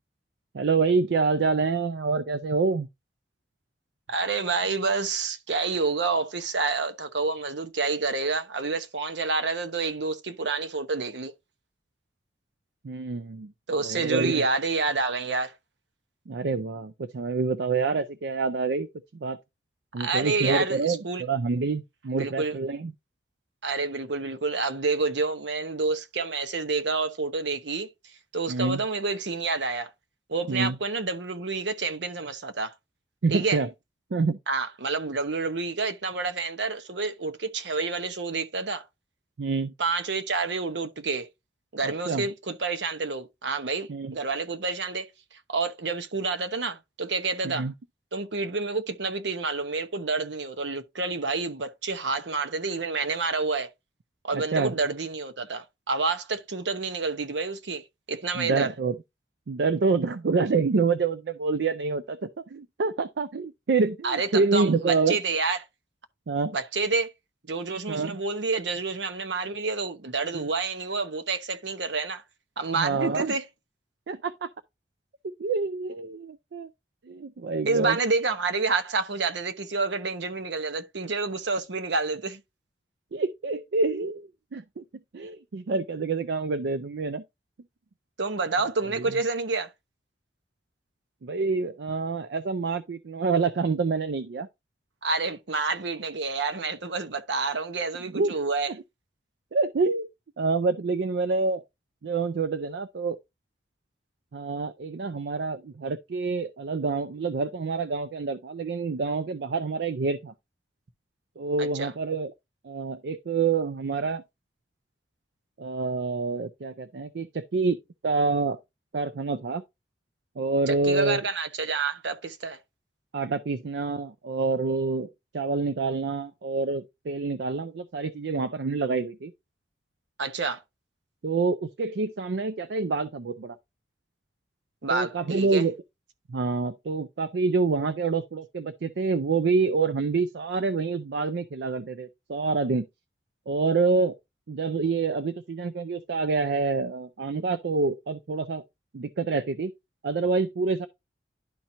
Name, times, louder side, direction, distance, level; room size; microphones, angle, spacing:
voice 1, 0.5-2.9 12.8-13.5 13.8-14.4 16.3-18.9 19.1-19.4 19.9-22.9 28.5-28.8 30.5-30.8 33.2-33.7 34.1-34.4 39.4-39.7 41.8-42.2 43.9-44.1 47.4-47.7 54.3-54.8 58.3-59.0 59.5-65.2 66.3-66.5 67.9-68.2 70.3-70.5 72.8-73.3 74.1-74.5 75.4-76.7 77.1-78.0 83.1-84.8 85.1-87.2 88.9-89.1 91.2-94.5 98.1-98.4 98.7-98.8 99.5-100.1 100.4-101.6 102.0-103.2 104.3-110.3 111.4-112.3 112.6-114.2 115.6-117.8 118.0-118.6 118.9-119.6 120.4-121.2 123.1-125.1 125.3-129.3 131.2-133.6 134.9-135.8 136.3-142.9 143.5-144.1 144.5-148.6 148.9-149.7 150.0-150.9, right 4 dB, 70° right, 0.4 m, -27 dB
voice 2, 4.1-11.3 13.7-15.5 20.0-21.2 22.1-22.6 23.6-27.9 28.3-29.9 30.3-32.7 33.3-33.6 34.5-38.8 39.8-41.3 41.7-45.1 45.5-47.7 48.1-53.7 54.2-58.7 64.0-65.6 66.5-67.1 67.5-72.2 72.6-73.4 77.6-82.4 88.2-89.7 95.0-98.7 111.6-111.9 120.7-122.6 130.2-130.6 134.8-135.6, right 4 dB, 90° right, 0.9 m, -28 dB
11.5 x 4.4 x 2.6 m
head